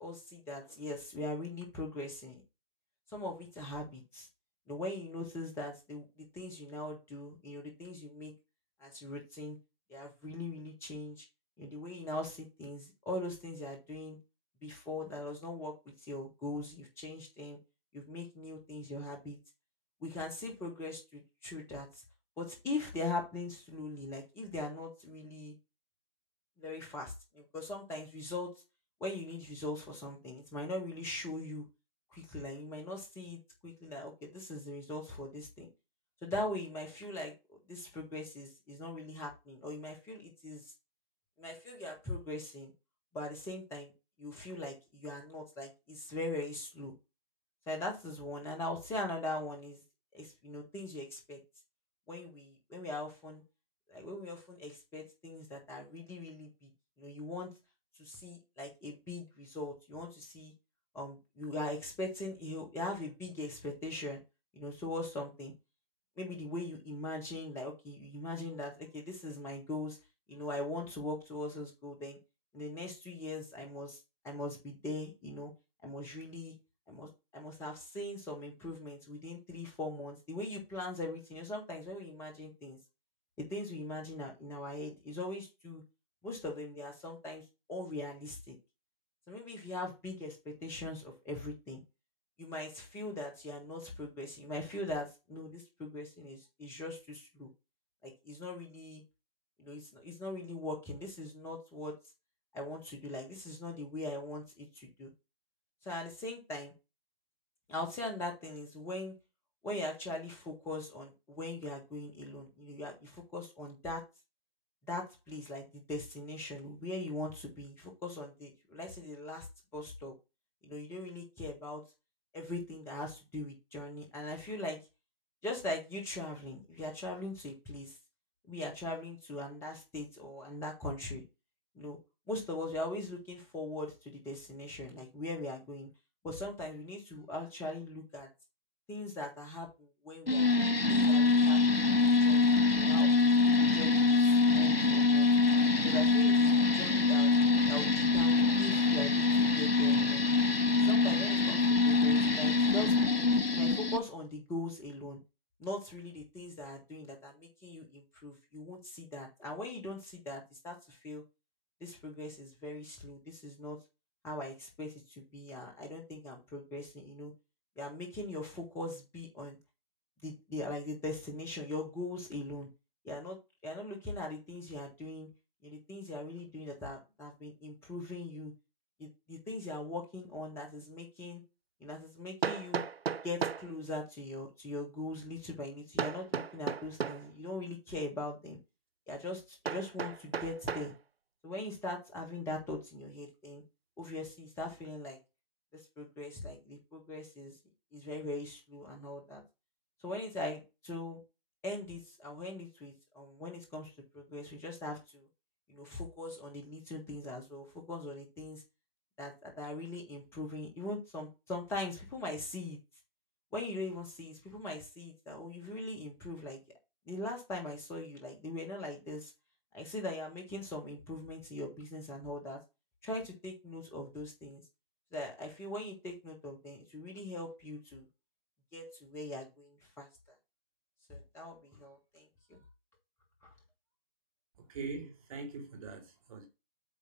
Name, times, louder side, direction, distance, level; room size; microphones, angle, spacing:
voice 1, 0.0-2.4 3.1-4.3 4.7-8.3 8.8-9.6 9.9-11.3 11.6-14.2 14.6-17.6 17.9-19.4 20.0-22.0 22.4-25.5 26.6-28.5 29.0-31.6 32.1-35.7 36.2-40.7 41.4-42.7 43.1-43.9 44.2-46.9 47.7-49.8 50.1-51.4 52.1-53.4 53.9-56.7 57.0-57.5 58.0-60.5 60.9-64.2 64.5-65.5 66.2-70.0 70.3-72.2 72.5-74.0 74.2-75.5 75.8-76.5 76.9-82.8 83.4-85.8 86.2-87.4 87.7-88.6 89.3-91.8 92.4-97.5 98.0-99.0 99.6-101.9 102.5-105.1 105.8-106.7 107.7-109.2 109.6-114.0 114.9-119.5 119.7-120.1 120.6-121.8 122.3-124.8 125.4-128.0 128.5-131.2 131.8-132.0 132.3-135.9 136.2-138.3 138.9-143.1 143.5-145.3 145.8-147.3 147.7-150.2 150.8-152.9 153.5-155.2 155.6-161.2 161.8-163.8 164.2-167.3 167.8-169.6 170.2-172.7 173.0-173.4 173.6-175.3 175.6-178.5 179.0-181.4 181.8-182.8 183.2-188.6 189.1-190.9 191.4-193.6 194.0-195.2 195.7-197.5 197.9-199.4 200.0-201.2 201.6-205.3 205.7-208.6 209.2-212.8 213.5-216.6 217.1-219.3 219.7-222.6 223.0-224.6 225.1-228.1 228.7-230.1 231.1-232.6 233.4-233.5, left 2 dB, 10° left, 1.7 m, -41 dB
sound 1, 140.3-154.0, left 3 dB, 85° left, 1.3 m, -25 dB
Hammer, 180.8-180.9 182.4-183.7 186.0-187.3 189.6-190.9, right 6 dB, 85° right, 0.6 m, -35 dB
voice 2, 234.6-236.5, right 4 dB, 35° right, 2.5 m, -42 dB
8.4 x 3.4 x 6.0 m
figure-of-eight pair, 145°, 30 cm